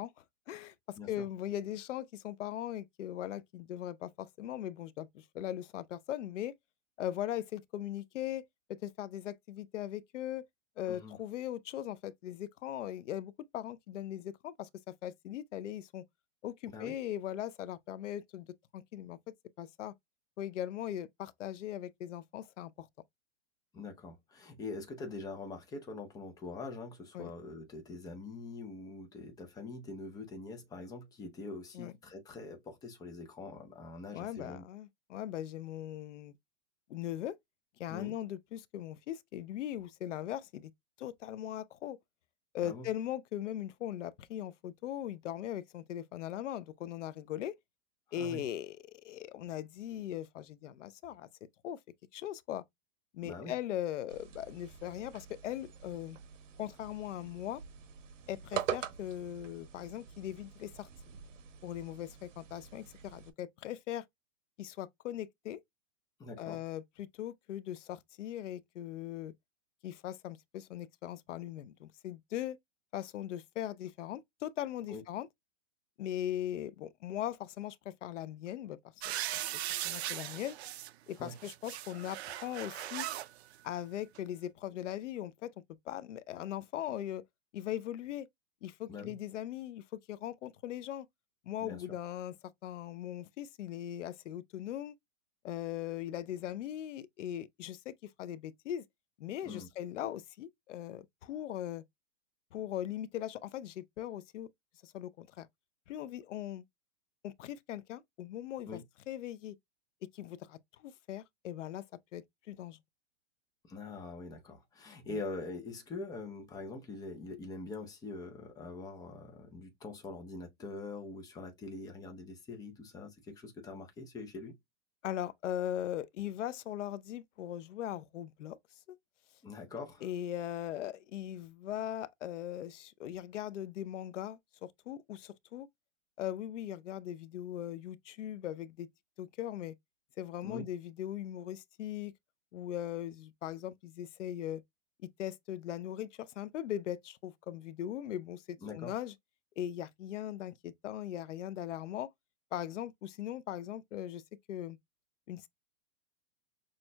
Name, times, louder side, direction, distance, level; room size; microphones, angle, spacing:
voice 1, 0.0-6.5 7.0-8.4 8.7-10.4 10.8-16.0 16.4-18.5 18.7-19.2 19.6-19.9 20.4-22.9 27.1-27.3 31.7-31.9 34.1-36.3 36.9-37.4 37.8-40.7 41.0-42.0 42.5-47.6 48.1-51.3 51.6-51.8 52.1-52.6 53.1-56.2 56.6-57.6 58.3-60.9 61.6-64.0 64.6-65.6 66.4-69.3 69.8-72.6 72.9-75.3 76.0-78.8 79.0-79.4 79.8-80.6 81.1-83.1 83.6-85.5 85.9-87.2 87.5-88.3 88.6-91.1 91.5-92.4 92.6-94.9 95.4-98.8 99.2-101.8 102.5-104.5 104.8-105.5 105.9-106.6 107.2-108.8 109.1-109.6 110.1-111.8 112.1-112.8 115.1-115.2 125.0-128.6 130.0-135.7 136.2-138.9 139.2-139.7 140.2-142.1 142.5-144.6 145.2-149.1 149.6-152.1 152.5-154.2 154.5-154.8 155.3-155.5, left 12 dB, 70° left, 0.6 m, -39 dB
voice 2, 10.9-11.2 16.7-16.9 23.7-34.6 37.9-38.1 42.6-42.9 48.1-48.5 53.2-53.5 66.2-66.6 74.9-75.0 81.2-81.4 88.9-89.1 91.6-91.9 99.4-99.7 108.7-108.8 113.6-124.5 129.4-130.1 140.4-140.7 148.6-148.9, left 3 dB, 10° left, 0.6 m, -44 dB
sound 1, 54.1-63.3, right 9 dB, 75° right, 1.0 m, -44 dB
sound 2, 79.0-80.9 81.3-83.3 84.2-84.3, right 13 dB, 55° right, 0.5 m, -38 dB
6.2 x 2.4 x 2.2 m
hypercardioid pair, 145°, 38 cm